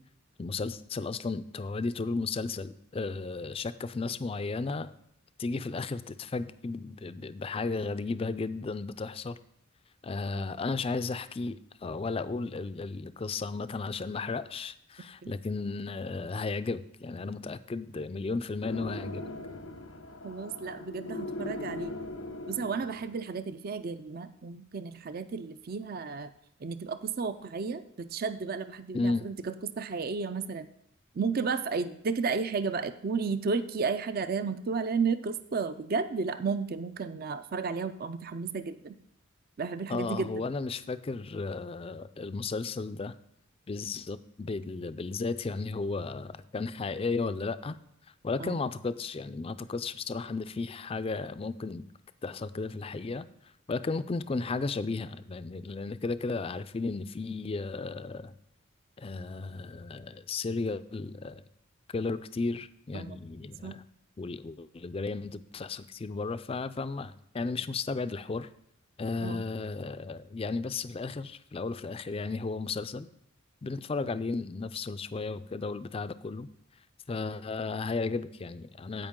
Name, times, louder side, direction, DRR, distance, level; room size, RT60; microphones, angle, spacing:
voice 1, 0.4-4.9 5.4-9.4 10.0-19.2 28.9-29.3 39.9-43.2 43.7-47.8 48.2-51.9 52.2-53.3 53.7-58.3 59.0-61.4 61.9-63.8 64.2-68.5 69.0-73.1 73.6-76.5 77.1-79.1, left 3 dB, 25° left, 13 dB, 0.4 m, -34 dB
sound 1, 18.6-23.2, left 2 dB, 85° left, 1.0 m, -40 dB
voice 2, 20.2-21.9 22.5-26.3 26.6-30.7 31.1-39.0 39.6-40.3 48.4-48.5 62.9-63.2 63.6-63.8 69.2-69.4, right 5 dB, 45° right, 11 dB, 0.4 m, -33 dB
16.0 x 5.3 x 3.7 m, 0.74 s
head